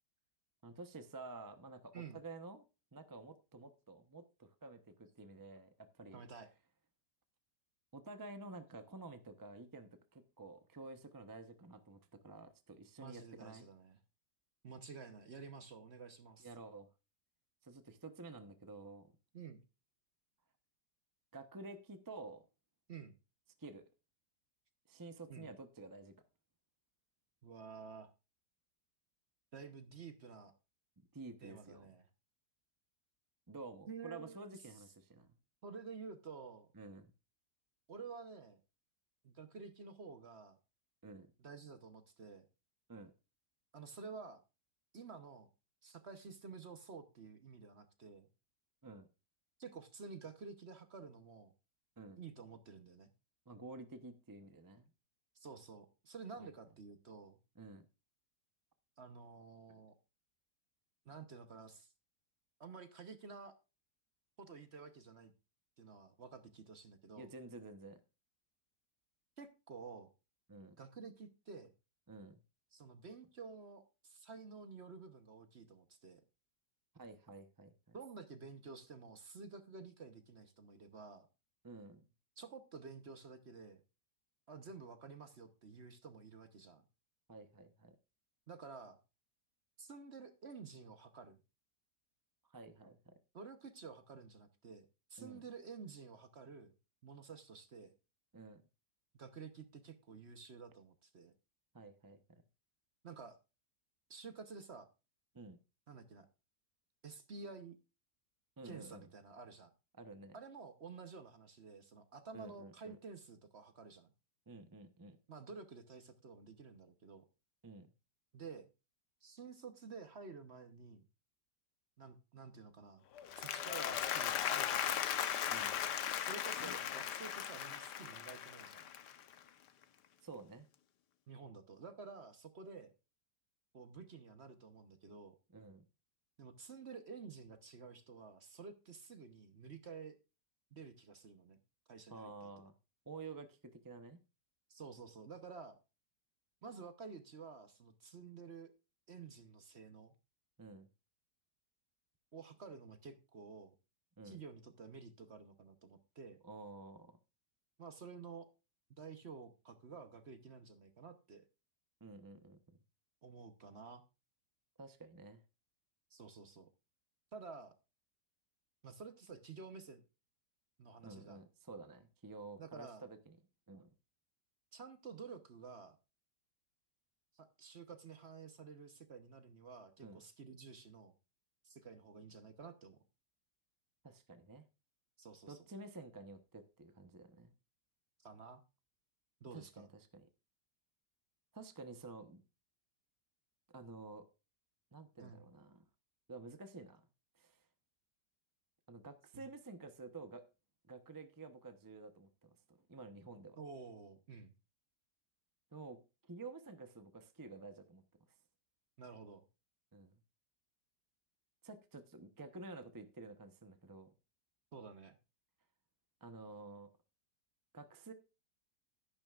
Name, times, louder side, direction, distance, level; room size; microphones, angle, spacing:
voice 1, 0.6-2.6 2.9-6.2 7.9-13.7 16.4-16.9 17.6-19.1 21.3-22.4 23.6-23.8 24.9-26.1 31.1-31.9 33.5-35.3 36.7-37.1 41.0-41.3 42.9-43.1 48.8-49.1 52.0-52.2 53.5-54.9 56.4-56.5 57.6-57.8 67.2-68.0 70.5-70.8 72.1-72.4 77.0-78.0 81.6-82.1 87.3-88.0 92.5-93.1 95.2-95.4 98.3-98.6 101.7-102.4 105.3-105.6 108.6-109.1 110.0-110.4 112.3-113.0 114.5-115.2 117.6-117.9 125.5-125.8 130.2-130.7 135.5-135.8 142.1-142.7 143.1-144.2 150.6-150.9 154.2-154.4 156.4-157.2 162.0-162.6 164.8-165.4 171.0-173.4 173.7-173.9 180.0-180.2 184.0-184.6 185.5-187.5 189.5-190.2 191.5-192.4 193.7-194.2 194.9-195.8 196.3-197.0 197.4-197.6 198.9-200.4 200.9-203.6 205.7-208.0 209.9-210.2 211.6-214.1 216.2-216.9 217.7-218.1, right 3 dB, 20° right, 0.6 m, -51 dB
voice 2, 6.1-6.5 13.0-14.0 14.6-16.5 19.3-19.6 22.9-23.2 25.3-25.5 27.4-28.1 29.5-30.5 31.4-32.1 33.9-34.4 35.6-36.7 37.9-38.6 39.2-40.6 41.4-42.4 43.7-44.4 44.9-45.5 45.8-48.3 49.6-51.5 52.2-53.1 55.3-57.4 59.0-59.9 61.0-61.9 62.6-63.6 64.4-65.3 65.8-67.3 69.4-70.1 70.8-71.7 72.7-76.2 77.9-81.3 82.4-83.8 84.5-86.8 88.5-89.0 89.8-91.4 93.3-96.7 97.0-97.9 99.1-101.3 103.0-103.4 104.1-104.9 105.9-106.2 107.0-107.8 108.6-109.7 110.3-114.1 115.3-117.2 118.3-118.7 119.2-121.0 122.0-123.1 123.4-125.1 126.2-128.9 131.3-132.9 133.7-135.3 136.4-140.2 140.7-141.6 141.9-142.5 144.7-145.8 146.6-148.7 149.1-150.1 152.3-153.7 154.2-156.4 157.8-158.5 159.0-161.4 163.2-164.0 166.1-166.7 167.3-167.7 168.8-170.0 170.8-171.4 172.6-173.1 174.7-176.0 177.3-181.1 181.6-183.0 185.2-185.6 188.2-188.6 189.4-189.9 195.2-195.5 199.3-199.5 203.6-204.5 209.0-209.4 214.7-215.2, right 5 dB, 45° right, 1.1 m, -51 dB
Applause, 123.2-129.5, left 9 dB, 75° left, 1.5 m, -38 dB
12.5 x 11.0 x 2.4 m
omnidirectional pair, 1.8 m